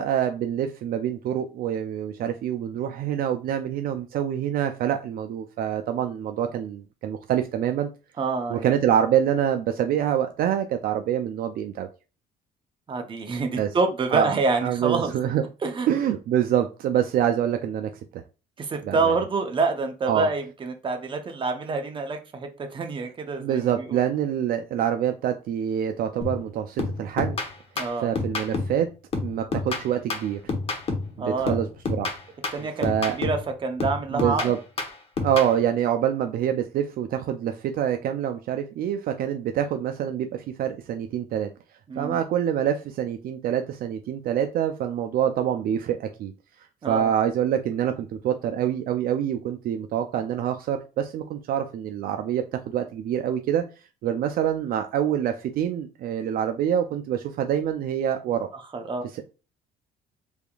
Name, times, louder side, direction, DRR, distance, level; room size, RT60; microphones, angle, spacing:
voice 1, 0.0-7.9 8.5-11.9 13.6-13.7 14.1-14.3 14.6-15.4 15.9-17.9 18.8-19.2 20.1-20.3 23.4-27.4 28.0-28.9 29.2-30.4 31.2-32.1 32.8-33.2 34.1-34.6 35.2-40.3 40.6-41.5 42.0-46.3 46.9-53.6 54.0-58.5 59.1-59.2, right 10 dB, 60° right, 5 dB, 0.4 m, -26 dB
voice 2, 8.2-8.8 12.9-15.1 15.6-15.9 18.6-24.0 27.8-28.1 31.2-31.6 32.5-34.4 41.9-42.2 46.8-47.1 58.5-59.0, right 4 dB, 30° right, 5 dB, 0.7 m, -27 dB
sound 1, 26.2-26.5 26.8-28.8 29.1-31.2 31.5-33.5 33.8-35.5, left 3 dB, 35° left, 1.0 m, -29 dB
3.5 x 3.4 x 2.3 m, 0.32 s
cardioid pair, 110°, 17 cm